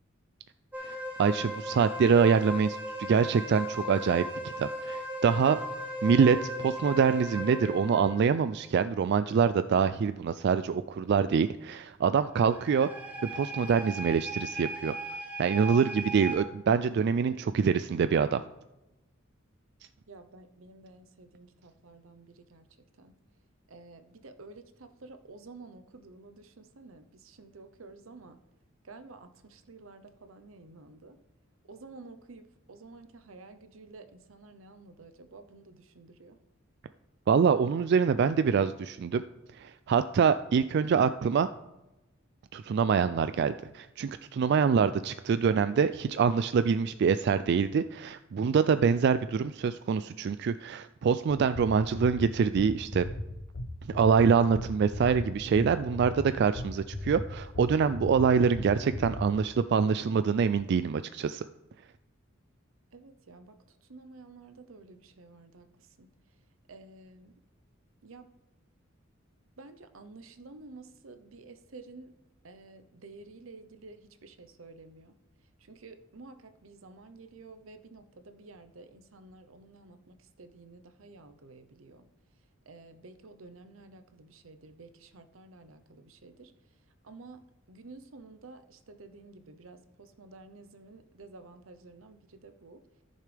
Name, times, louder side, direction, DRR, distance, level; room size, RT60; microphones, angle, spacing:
sound 1, 0.7-8.6 12.4-16.4, equal, 10° right, 2.8 m, -37 dB
voice 1, 0.8-5.6 6.0-12.9 13.3-14.9 15.4-18.4 37.3-39.2 39.5-41.5 42.5-53.0 53.8-61.5, right 6 dB, 55° right, 12 dB, 0.3 m, -25 dB
voice 2, 20.1-22.7 23.0-23.1 23.7-28.4 28.8-31.2 31.7-36.4 62.9-63.6 63.9-65.7 66.0-66.1 66.7-67.3 68.0-68.3 69.6-72.1 72.4-75.1 75.6-82.1 82.7-86.5 87.0-87.4 87.7-92.8, right 3 dB, 80° right, 9 dB, 0.8 m, -51 dB
sound 2, 51.3-59.2, left 1 dB, 50° left, 0.9 m, -37 dB
14.5 x 6.5 x 3.4 m, 0.99 s
head